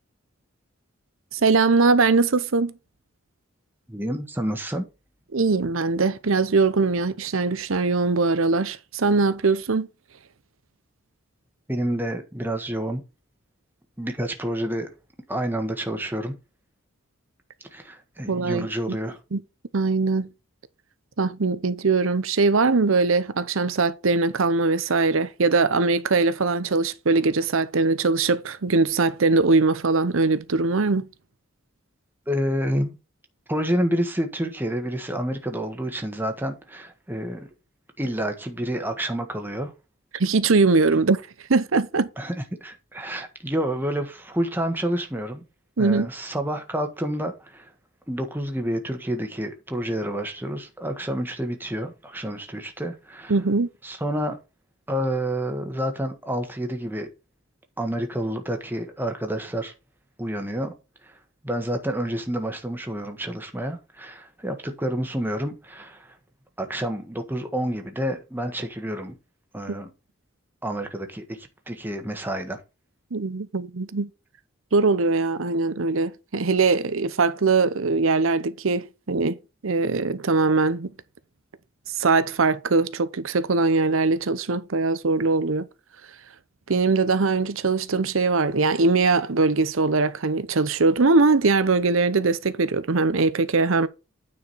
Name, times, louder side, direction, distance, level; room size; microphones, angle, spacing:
voice 1, 1.3-2.7 5.3-9.9 18.3-19.0 19.3-19.4 19.7-20.3 21.2-31.1 40.1-41.2 41.5-42.1 45.8-46.1 53.3-53.7 73.1-74.1 74.7-79.4 79.6-80.9 82.0-85.7 86.7-93.9, right 3 dB, 70° right, 0.8 m, -21 dB
voice 2, 3.9-4.8 11.7-13.0 14.0-14.9 15.3-16.4 17.6-19.2 32.3-33.0 33.5-37.5 38.0-39.7 42.2-45.4 45.8-47.7 48.1-53.3 53.8-54.4 54.9-57.1 57.8-59.7 60.2-60.7 61.0-61.1 61.4-66.1 66.6-69.2 69.5-69.9 70.6-72.6, equal, 10° right, 1.4 m, -29 dB
9.4 x 5.0 x 4.1 m
head